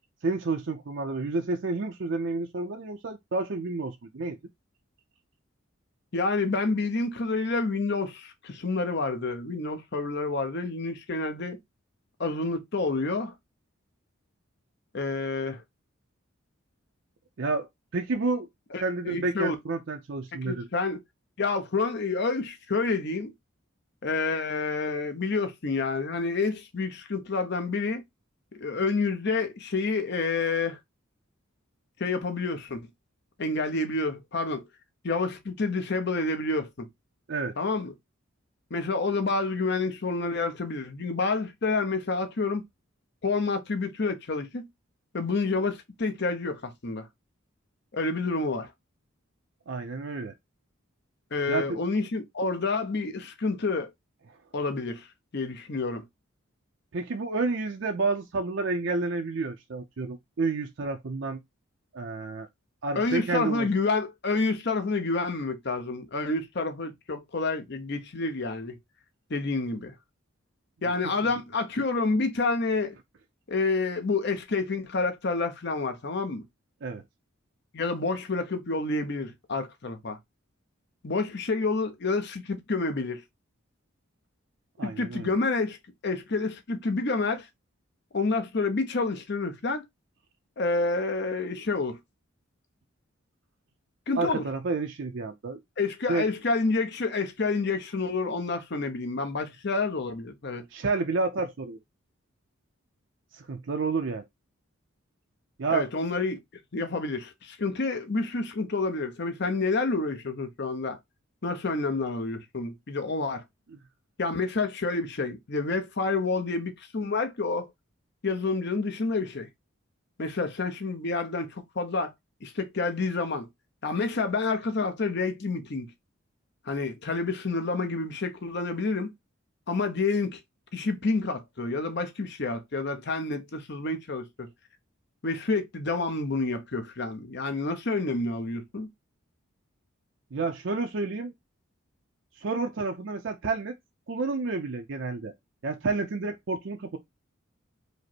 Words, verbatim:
senin çalıştığın kurumlarda böyle yüzde seksen Linux üzerine ilgili soruların yoksa daha çok Windows muydu? Neydi? Yani ben bildiğim kadarıyla Windows kısımları vardı. Windows serverları vardı. Linux genelde azınlıkta oluyor. Ee, ya peki bu sen dedin backend, frontend çalıştın dedin. Sen, ya front, şöyle diyeyim. Ee, biliyorsun yani hani en büyük sıkıntılardan biri ön yüzde şeyi ee, şey yapabiliyorsun. Engelleyebiliyorsun. Pardon. JavaScript'i disable edebiliyorsun. Evet. Tamam mı? Mesela o da bazı güvenlik sorunları yaratabilir. Çünkü bazı siteler mesela atıyorum form attribütüyle çalışır ve bunun JavaScript'e ihtiyacı yok aslında. Öyle bir durumu var. Aynen öyle. Ee, Zaten... Onun için orada bir sıkıntı olabilir diye düşünüyorum. Peki bu ön yüzde bazı saldırılar engellenebiliyor işte atıyorum. Ön yüz tarafından e, ön yüz tarafına güven ön yüz tarafına güvenmemek lazım. Ön yüz tarafı çok kolay geçilir yani dediğim gibi. Yani adam atıyorum bir tane e, bu escaping karakterler falan var, tamam mı? Evet. Ya da boş bırakıp yollayabilir arka tarafa. Boş bir şey yolu ya da script gömebilir. Script'i gömer, S Q L'e script'i bir gömer. Ondan sonra bir çalıştırır falan ee, şey olur. Sıkıntı arka olur. Tarafa erişir bir anda. S Q L, evet. S Q L injection, S Q L injection olur. Ondan sonra ne bileyim ben başka şeyler de olabilir. Evet. Shell bile atar soruyor. Sıkıntılar olur yani. Ya, evet, onları yapabilir. Sıkıntı, bir sürü sıkıntı olabilir. Tabii sen nelerle uğraşıyorsun şu anda? Nasıl önlemler alıyorsun? Bir de o var. Ya mesela şöyle bir şey. Bir de Web Firewall diye bir kısım var ki o yazılımcının dışında bir şey. Mesela sen şimdi bir yerden çok fazla istek geldiği zaman, ya mesela ben arka tarafta rate limiting, hani talebi sınırlama gibi bir şey kullanabilirim. Ama diyelim ki kişi ping attı ya da başka bir şey attı ya da telnetle sızmaya çalıştı. Ve sürekli devamlı bunu yapıyor filan. Yani nasıl önlemini alıyorsun? Ya şöyle söyleyeyim. Server tarafında mesela telnet kullanılmıyor bile genelde. Yani telnetin direkt portunu kapat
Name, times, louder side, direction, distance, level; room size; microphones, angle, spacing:
voice 1, 0.2-4.4 17.4-17.7 17.9-18.5 18.8-20.7 37.3-37.6 49.7-50.3 51.5-51.8 56.9-61.4 61.9-62.5 62.8-63.7 71.2-71.3 76.8-77.0 84.8-85.3 94.1-95.6 96.1-96.3 100.7-101.8 103.3-104.2 105.6-105.9 140.3-141.3 142.4-143.7 144.1-145.3 145.6-147.0, right 3 dB, 60° right, 0.5 m, -30 dB
voice 2, 6.1-11.6 12.2-13.3 14.9-15.6 18.7-19.6 20.4-21.0 21.4-23.3 24.0-28.0 28.5-30.8 32.0-32.8 33.4-34.6 35.0-36.9 37.6-37.9 38.7-42.6 43.2-44.7 45.1-47.1 47.9-48.7 51.3-53.9 54.5-55.1 55.3-56.0 62.9-68.8 69.3-69.9 70.8-73.0 73.5-76.4 77.7-80.2 81.0-83.2 84.8-85.8 86.0-87.5 88.1-89.8 90.6-92.0 94.1-94.4 95.8-100.6 105.7-106.4 106.7-111.0 111.4-113.4 114.2-117.7 118.2-119.5 120.2-122.1 122.4-123.5 123.8-125.9 126.7-129.1 129.7-130.4 130.7-134.5 135.2-138.9, left 3 dB, 55° left, 0.7 m, -28 dB
5.0 x 2.1 x 4.3 m
head